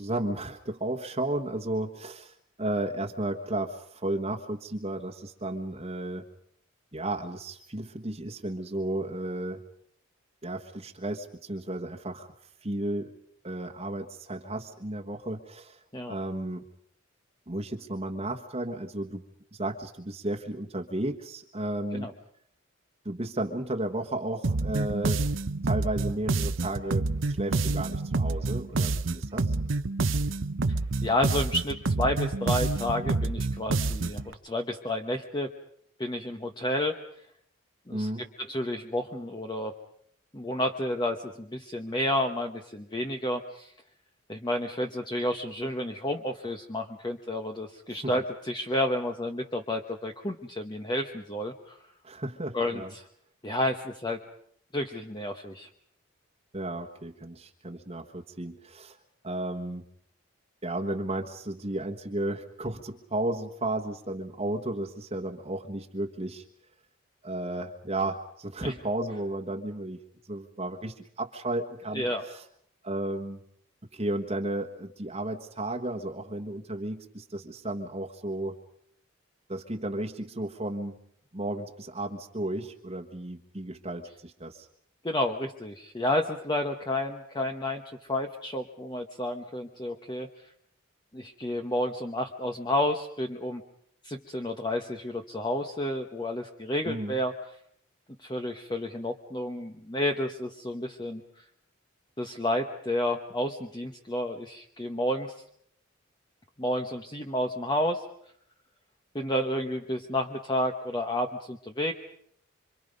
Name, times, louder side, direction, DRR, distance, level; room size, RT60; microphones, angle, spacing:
voice 1, 0.0-6.2 6.9-9.6 10.4-12.3 12.6-13.1 13.4-16.6 17.5-19.2 19.5-22.1 23.0-25.2 25.6-29.6 37.9-38.2 47.9-48.1 52.0-52.9 56.5-59.0 59.2-59.8 60.6-66.4 67.2-70.0 70.3-72.4 72.8-73.4 73.9-78.6 79.5-80.9 81.3-84.7 96.8-97.1, right 1 dB, 30° right, 3 dB, 1.4 m, -33 dB
sound 1, 24.4-34.3, right 3 dB, 70° right, 0.9 m, -28 dB
voice 2, 31.0-35.5 36.0-37.0 37.9-38.1 38.4-39.7 40.3-43.7 44.3-51.8 52.5-53.1 53.4-54.2 54.7-55.7 68.6-68.7 71.9-72.2 85.0-87.8 88.1-90.3 91.1-93.6 94.0-97.3 98.2-101.4 102.2-105.3 106.6-108.0 109.1-111.9, left 1 dB, 20° left, 4 dB, 1.1 m, -30 dB
27.0 x 25.5 x 5.3 m, 0.69 s
head